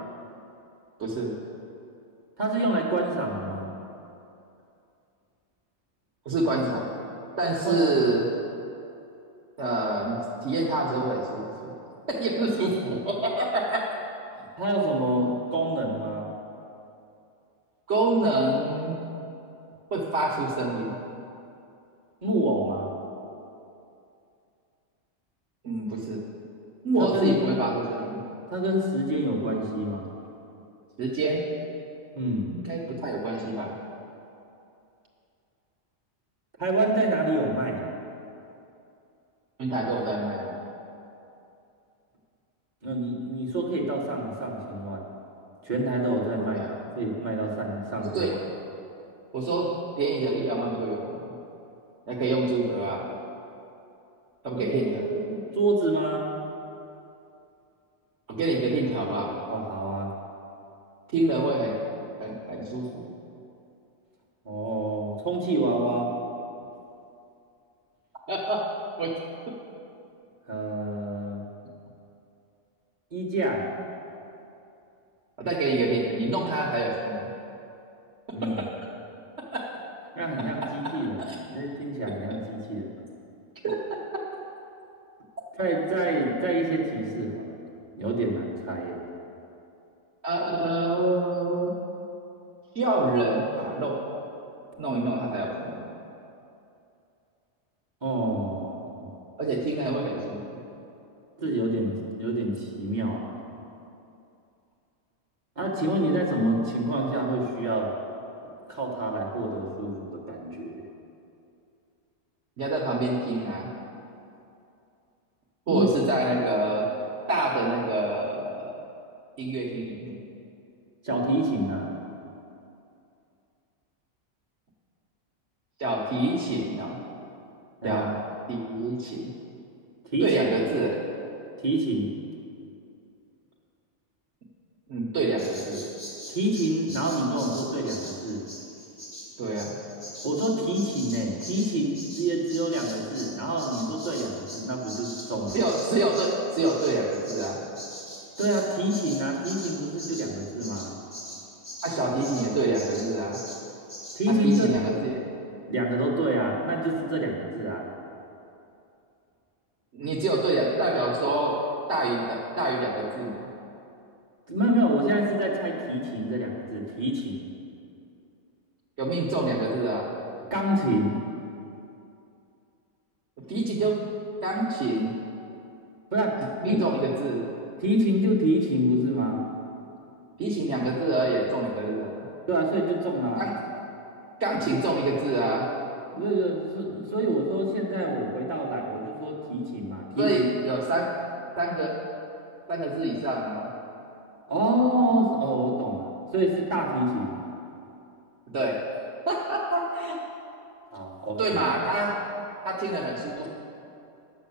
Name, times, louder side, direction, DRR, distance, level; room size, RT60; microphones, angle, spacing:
voice 1, 1.0-1.4 6.2-6.9 7.4-8.3 9.6-11.7 12.1-13.9 17.9-19.0 19.9-20.9 25.6-26.2 26.8-28.2 31.0-31.5 32.5-33.7 39.6-40.5 46.4-46.7 48.0-48.3 49.3-51.3 52.1-53.0 54.4-55.0 58.3-59.4 61.1-61.8 62.2-63.1 68.3-68.6 69.0-69.2 75.4-77.3 78.4-78.7 79.5-79.6 81.2-81.4 83.6-83.8 90.2-91.7 92.7-94.0 94.8-95.9 99.4-100.6 112.6-113.7 115.7-116.9 117.3-118.8 119.4-120.2 125.8-127.0 127.8-128.2 128.5-129.3 130.2-131.0 134.9-135.8 139.4-139.7 145.5-147.6 151.8-153.4 154.3-155.2 159.9-161.6 161.9-163.5 169.0-170.1 173.5-173.9 174.4-175.1 176.6-177.4 180.4-182.1 183.3-183.5 184.4-185.7 190.2-191.1 191.6-191.9 192.7-193.7 198.5-198.8 199.3-200.2 201.4-202.2 202.6-203.5, right 2 dB, 75° right, -4 dB, 1.5 m, -27 dB
voice 2, 2.4-3.7 7.6-7.8 14.6-16.3 22.2-22.9 27.0-27.4 28.5-30.1 32.2-32.5 36.6-37.8 42.8-45.1 45.6-48.4 54.6-56.3 59.5-60.1 64.5-66.1 70.5-71.4 73.1-73.6 78.3-78.6 80.2-83.0 85.6-87.6 88.0-89.0 98.0-99.1 101.4-103.3 105.6-107.9 108.7-110.8 115.7-115.9 121.0-121.9 127.8-128.1 130.1-130.4 131.6-132.1 136.3-138.4 140.2-145.6 148.4-150.9 154.1-154.7 155.7-157.9 164.5-167.4 170.5-171.2 176.1-176.4 176.7-176.8 177.8-179.4 182.5-183.4 186.1-190.5 194.5-197.3 200.9-201.6, right 1 dB, 40° right, -2 dB, 1.7 m, -27 dB
Bird vocalization bird call bird song, 135.4-143.3 143.6-152.5 152.7-153.1 153.3-153.6 153.9-154.2 154.5-154.6, equal, 20° left, 3.3 m, -41 dB
11.5 x 7.6 x 7.0 m, 2.7 s
omnidirectional pair, 1.2 m